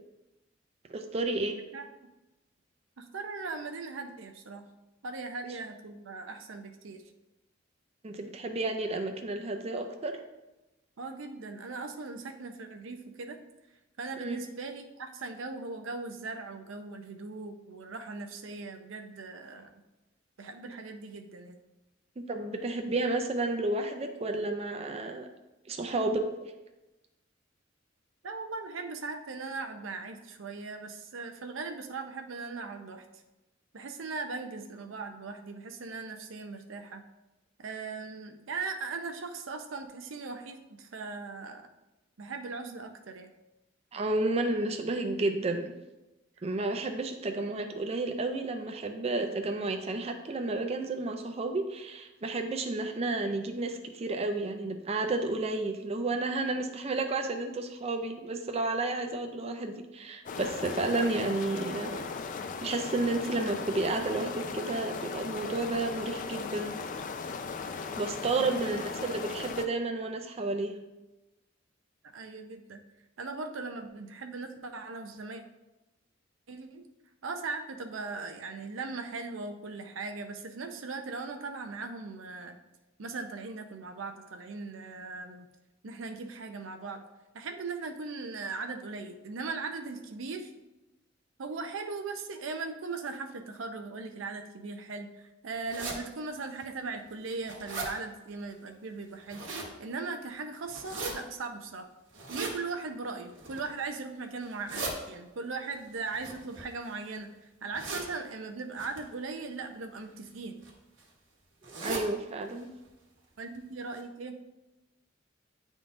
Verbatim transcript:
تختاري ايه؟ اختار مدينة هادية بصراحة، قرية هادية هتبقى احسن بكتير. انت بتحبي يعني الاماكن الهادية اكتر؟ اه جدا، انا اصلا ساكنة في الريف وكده، فانا مم. بالنسبة لي احسن جو هو جو الزرع وجو الهدوء والراحة النفسية بجد. آه، بحب الحاجات دي جدا يعني. طب بتحبيها مثلا لوحدك ولا مع صحابك؟ لا والله بحب ساعات ان انا اقعد مع عيلتي شوية، بس في الغالب بصراحة بحب ان انا اقعد لوحدي. بحس ان انا بنجز لما بقعد لوحدي، بحس ان انا نفسيا مرتاحة. أم، يعني انا شخص اصلا تحسيني وحيد، ف بحب العزلة اكتر يعني. عموما أنا شبهك جدا، ما بحبش التجمعات، قليل قوي لما احب تجمعات، يعني حتى لما باجي انزل مع صحابي ما احبش ان احنا نجيب ناس كتير قوي، يعني نبقى عدد قليل، اللي هو انا انا مستحملاكوا عشان انتوا صحابي، بس لو عليا عايزه اقعد لوحدي. بس فعلا يعني بحس ان انت لما بتبقي قاعده لوحدك كده بيبقى الموضوع ده مريح جدا. بستغرب من الناس اللي بتحب دايما وناس حواليها. ايوه جدا. انا برضو لما بنحب نطلع انا وزمايلي، اه ساعات بتبقى يعني اللمة حلوة وكل حاجة، بس في نفس الوقت لو انا طالعة معاهم، آه، مثلا طالعين ناكل مع بعض، طالعين آه، ان احنا نجيب حاجة مع بعض، احب ان احنا نكون آه، عدد قليل. انما العدد الكبير هو حلو، بس لما بتكون مثلا حفلة تخرج اقول لك العدد كبير حلو. آه لما بتكون مثلا حاجة تبع الكلية فالعدد لما يبقى كبير بيبقى حلو. انما كحاجة خاصة لا، صعب بصراحة. ليه؟ كل واحد برأيه، كل واحد عايز يروح مكان معين، يعني كل واحد عايز يطلب حاجة معينة. على عكس مثلا لما بنبقى عدد قليل لا، بنبقى متفقين. ايوه فعلا. وانت إيه رأيك ايه؟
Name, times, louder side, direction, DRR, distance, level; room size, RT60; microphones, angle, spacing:
voice 1, 0.9-1.6 8.0-10.2 14.2-14.4 22.2-25.3 25.7-26.3 43.9-45.7 46.4-62.0 62.6-66.8 68.0-70.7 111.8-112.7, right 2 dB, 30° right, 4 dB, 0.4 m, -31 dB
voice 2, 1.5-2.1 3.0-4.7 5.0-7.0 11.0-13.4 14.0-19.7 20.4-21.6 28.2-33.1 33.7-37.0 37.6-41.7 42.2-43.3 68.4-68.8 72.1-72.8 73.2-75.4 76.5-76.9 77.2-82.6 83.0-85.5 85.8-87.0 87.3-90.5 91.4-101.9 102.3-110.5 113.4-114.4, right 4 dB, 90° right, 5 dB, 0.6 m, -39 dB
sound 1, 60.3-69.7, left 5 dB, 40° left, 0.4 m, -38 dB
sound 2, 95.7-96.0 96.6-96.7 97.1-97.9 99.0-99.7 100.7-101.1 102.1-102.6 103.3-103.7 104.4-104.9 106.1-107.1 107.7-108.1 108.8-109.0 110.0-110.3 110.6-110.7 111.0-111.1 111.6-112.1 112.5-112.6 112.9-113.0 113.5-113.6 113.9-114.0, right 3 dB, 70° right, 1.5 m, -37 dB
9.8 x 3.7 x 2.6 m, 1.0 s
head